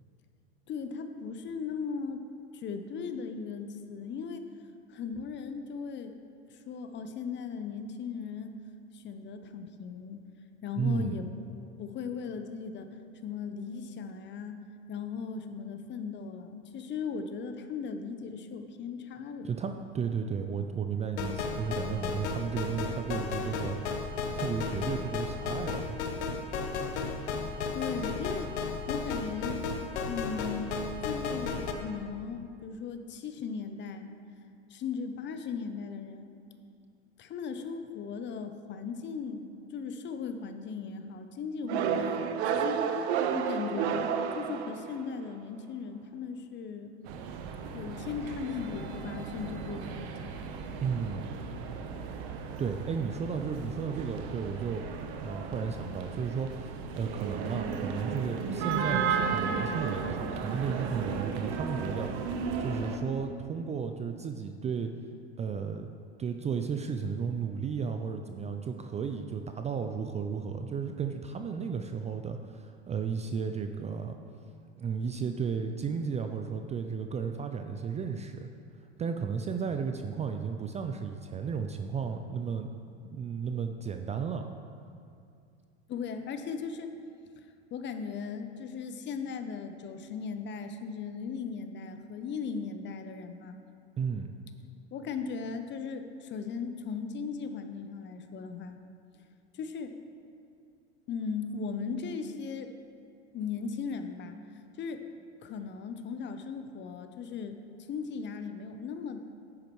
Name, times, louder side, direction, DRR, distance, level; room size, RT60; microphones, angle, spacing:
voice 1, 0.7-2.3 2.5-4.5 4.9-6.1 6.5-8.5 8.9-10.2 10.6-11.3 11.8-12.9 13.2-14.6 14.9-19.5 27.7-29.6 30.1-30.8 31.0-34.1 34.7-36.3 37.2-39.4 39.7-46.9 47.7-50.3 85.9-87.0 87.4-93.6 94.9-98.8 99.5-99.9 101.1-102.7 103.3-104.4 104.8-105.0 105.4-107.6 107.9-109.2, left 5 dB, 35° left, 8 dB, 0.7 m, -37 dB
voice 2, 10.8-11.2 19.4-24.0 24.4-26.0 50.8-51.3 52.6-54.8 55.2-64.9 65.4-65.9 66.2-74.2 74.8-78.5 79.0-82.7 83.0-84.5 94.0-94.3, right 6 dB, 20° right, 6 dB, 0.4 m, -34 dB
sound 1, 21.2-31.7, left 4 dB, 90° left, 0.9 m, -34 dB
sound 2, 41.7-45.2, right 7 dB, 80° right, 0.7 m, -30 dB
sound 3, 47.0-63.0, right 5 dB, 65° right, 1.0 m, -35 dB
10.5 x 8.4 x 3.1 m, 2.4 s
hypercardioid pair, 100°, 33 cm